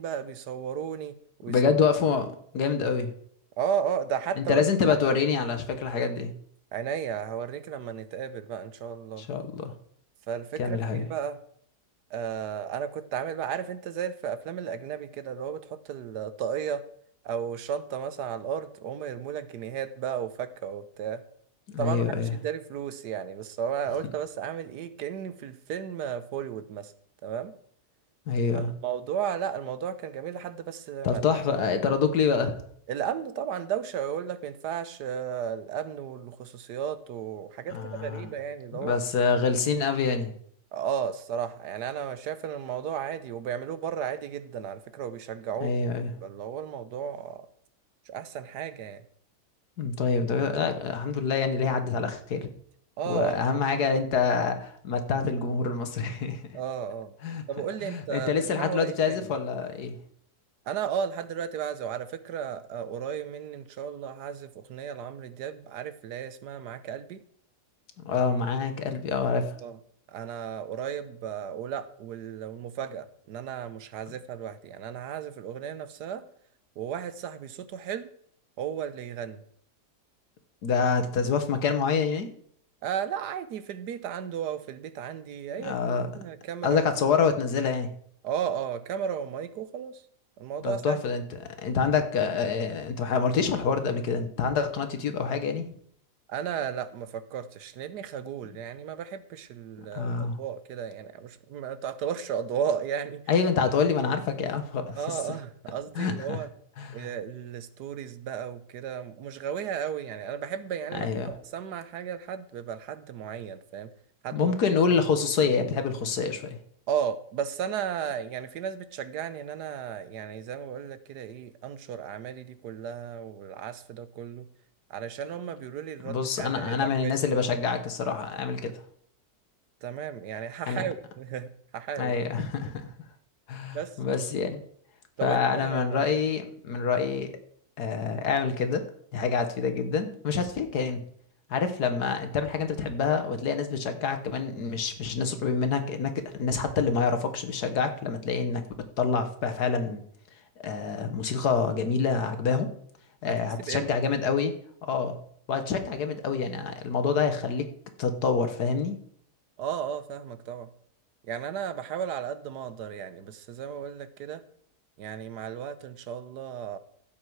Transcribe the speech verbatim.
بقى بيصوروني بجد ويظبطوني. وقفوا جامد قوي. اه اه، ده حتى انت لازم تبقى مثلا. توريني على فكرة الحاجات دي ان عينيا هوريك لما نتقابل بقى ان شاء الله. شاء الله. فالفكرة كمل في ايه حاجة. بقى؟ آه انا كنت عامل بقى، عارف انت زي في افلام الاجنبي كده، اللي هو بتحط الطاقية او الشنطة مثلا على الارض وهم يرموا لك جنيهات بقى وفكة وبتاع. طبعا ايوه محدش ايوه. يداري فلوس يعني، بس هو قلت بس اعمل ايه كأني في الفيلم في هوليوود مثلا، تمام. ايوه. الموضوع، لا الموضوع كان جميل لحد بس طب ما تحفة، طردوك ليه بقى؟ الامن طبعا دوشه، يقول لك ما ينفعش، آه، الامن والخصوصيات وحاجات كده غريبه آه. يعني اللي هو. بس غلسين قوي يعني. اه الصراحه يعني انا شايف ان الموضوع عادي، وبيعملوه بره عادي جدا على فكره وبيشجعوه. ايوه ايوه. فاللي هو الموضوع مش احسن حاجه يعني. طيب طيب، لا الحمد لله يعني، اللي هي عدت على خير. اه اه واهم حاجه انت متعت الجمهور المصري. اه اه. طب قول لي انت انت لسه لحد بتنوع دلوقتي ايه بتعزف تاني؟ ولا ايه؟ انا اه لحد دلوقتي بعزف على فكره، آه، قريب مني ان شاء الله هعزف اغنيه لعمرو دياب، عارف اللي هي اسمها معاك قلبي. اه معاك قلبي، اه عرفت. اه انا قريب، آه، ولا وال- والمفاجأة ان انا مش هعزفها لوحدي، يعني انا هعزف الاغنية نفسها وواحد صاحبي صوته حلو هو اللي يغني. ده هتتعزفها في مكان معين يعني؟ آه لا عادي، في البيت عنده او في البيت عندي، هي آه. كاميرا قصدك و... هتصورها وتنزلها يعني؟ اه اه كاميرا ومايك وخلاص. الموضوع طب سهل. تحفه ده. انت انت عندك آه، آه، انت ما قلتليش على الحوار ده قبل كده، انت عندك قناه يوتيوب او حاجه يعني؟ انا لا ما فكرتش لاني خجول يعني، ما بحبش ال- اه. الاضواء كده يعني، مش ما تعتبرش اضواء يعني. ايوه انت هتقول لي، ما انا عارفك يا عم خلاص. اه اه قصدي اللي هو، آه، الستوريز بقى وكده مش غاويها قوي يعني. انا بحب يعني لما ايوه. بسمع حاجه لحد بيبقى لحد معين، فاهم؟ حد ممكن نقول قريب. الخصوصيه يعني، بتحب الخصوصيه شويه. اه بس انا يعني في ناس بتشجعني ان انا يعني زي ما بقول لك كده ايه، انشر اعمالي دي كلها والعزف ده كله، علشان هما بيقولوا لي رد بص الفعل انا انا هيبقى من الناس كويس اللي قوي. بشجعك الصراحه، اعمل كده. تمام يعني هحاول. انا. هحاول. ايوه. بس بس يعني، طب انت. فانا من رايي من رايي آه، اعمل كده، دي حاجه هتفيدك جدا، مش هتفيدك يعني. عارف لما تعمل حاجه انت بتحبها وتلاقي ناس بتشجعك كمان، مش مش ناس قريبين منك، انك الناس حتى اللي ما يعرفكش بيشجعك لما تلاقي انك بتطلع فعلا آه، موسيقى جميله عجباهم. آه، بتحس هتتشجع بقيمتك. جامد قوي، اه وهتشجع جامد قوي يعني، الموضوع ده هيخليك تتطور، فاهمني؟ اه اه فاهمك طبعا. يعني انا بحاول على قد ما اقدر يعني، بس زي ما بقول لك كده، يعني مع الوقت ان شاء الله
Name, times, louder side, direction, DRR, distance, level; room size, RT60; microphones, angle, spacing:
voice 1, 0.0-1.6 2.1-2.2 3.6-5.0 6.7-9.3 10.3-11.4 12.1-16.9 17.2-21.2 21.8-22.0 22.3-26.9 27.2-27.6 28.5-31.4 32.9-39.0 40.7-45.8 46.2-47.5 48.1-49.0 53.0-54.0 56.5-57.1 57.5-59.2 60.7-67.2 69.6-69.8 70.1-76.3 76.8-78.1 78.6-79.4 82.8-86.9 88.2-90.0 90.4-91.0 96.3-103.2 105.0-106.5 106.9-113.9 114.2-114.8 115.4-115.5 116.9-124.5 124.9-127.4 129.8-132.2 133.7-134.0 135.2-136.0 153.2-153.9 159.6-160.7 161.2-164.4 165.0-166.8, right 8 dB, 80° right, 13 dB, 1.4 m, -34 dB
voice 2, 1.5-2.3 2.5-3.1 4.4-6.3 9.2-9.7 10.6-11.1 21.7-22.3 28.3-28.7 31.0-32.6 37.7-38.3 38.8-40.3 45.6-46.1 49.8-52.5 53.1-56.4 57.2-57.4 57.8-60.0 68.1-69.6 80.6-82.3 85.6-86.1 86.6-87.9 90.6-91.2 91.6-95.7 99.9-100.4 103.3-105.0 106.0-106.4 106.8-107.1 110.9-111.3 114.3-116.6 126.1-128.7 130.7-130.9 132.0-132.9 133.5-134.6 135.2-137.3 137.8-138.8 139.1-141.0 141.5-148.6 149.0-150.0 150.6-152.7 153.2-154.5 154.9-155.2 155.5-157.7 158.0-159.0, left 5 dB, 75° left, 8 dB, 1.8 m, -26 dB
15.5 x 7.5 x 4.6 m, 0.64 s
omnidirectional pair, 1.7 m